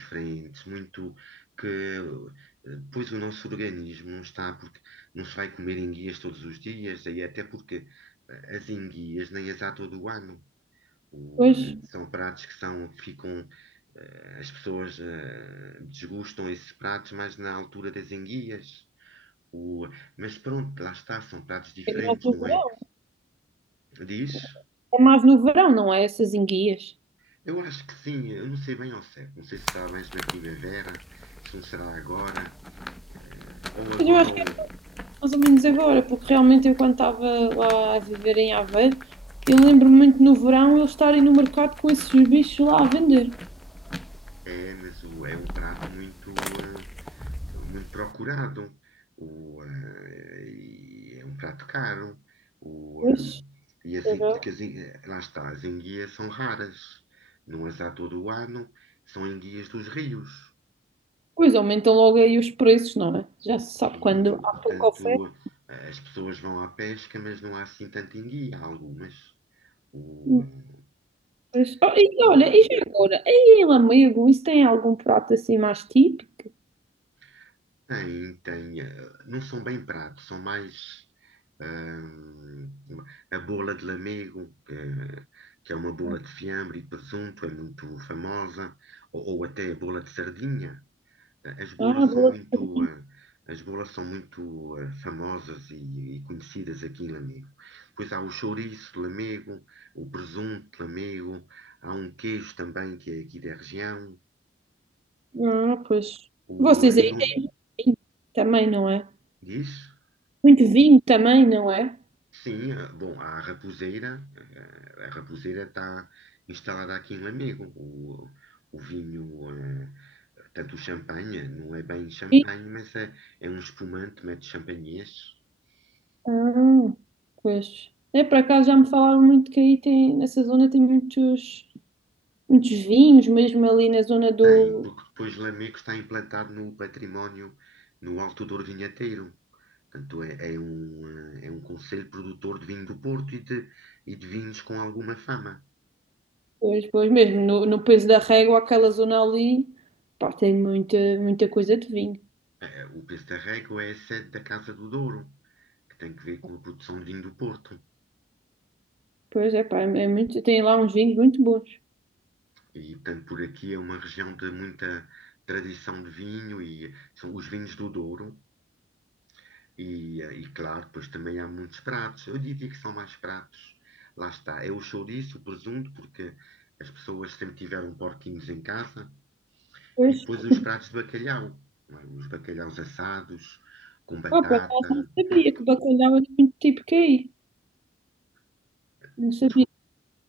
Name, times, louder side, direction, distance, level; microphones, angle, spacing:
voice 1, 0.0-10.4 11.1-22.6 23.9-24.6 27.3-32.6 33.1-34.7 44.5-46.9 47.1-52.2 52.6-53.6 53.8-60.5 63.9-69.3 69.9-70.8 71.6-71.7 72.2-72.5 77.2-77.5 77.9-90.8 91.2-104.2 106.5-107.4 109.4-110.0 112.3-125.3 134.4-139.3 139.9-145.7 152.6-155.4 156.0-157.8 162.7-168.4 169.3-179.2 179.7-185.5 189.0-189.1 189.4-189.7, right 2 dB, 85° right, 3.7 m, -35 dB
voice 2, 11.4-11.8 21.9-22.7 24.9-26.9 34.0-34.3 35.2-39.0 39.5-43.3 53.0-53.4 54.1-54.4 61.4-65.2 70.3-70.4 71.5-76.2 91.8-92.3 92.8-92.9 105.3-106.2 106.6-107.3 107.8-108.0 108.4-109.0 110.4-111.9 122.3-122.4 126.3-126.9 127.4-127.9 128.1-131.6 132.5-134.8 146.6-149.7 150.2-152.2 159.3-161.6 180.0-180.2 180.5-180.6 184.3-187.2 189.2-189.6, right 3 dB, 35° right, 0.5 m, -18 dB
My cat Athos while eating dry food, 29.5-48.1, equal, ahead, 7.0 m, -39 dB
head